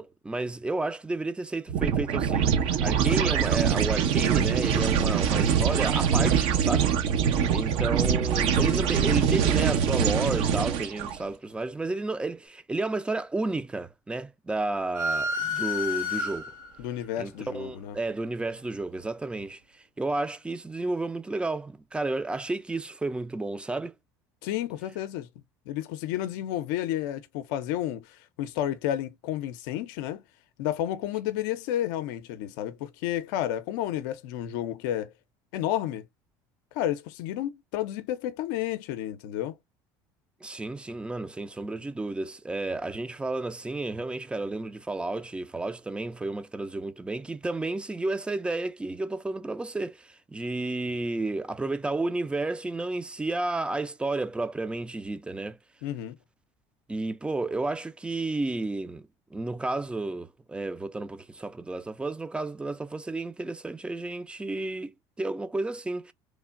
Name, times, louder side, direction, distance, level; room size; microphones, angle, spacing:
voice 1, 0.0-6.9 7.5-16.5 17.2-23.9 40.4-55.6 56.9-66.1, right 2 dB, 10° right, 0.4 m, -32 dB
sound 1, 1.7-11.2, right 7 dB, 65° right, 0.6 m, -24 dB
sound 2, 14.9-16.8, left 3 dB, 90° right, 1.1 m, -30 dB
voice 2, 16.8-18.0 24.4-25.3 25.7-30.2 30.6-35.1 35.5-36.0 36.7-39.6 55.8-56.2, left 12 dB, 75° left, 0.5 m, -31 dB
3.1 x 2.1 x 2.4 m
supercardioid pair, 90°, 11 cm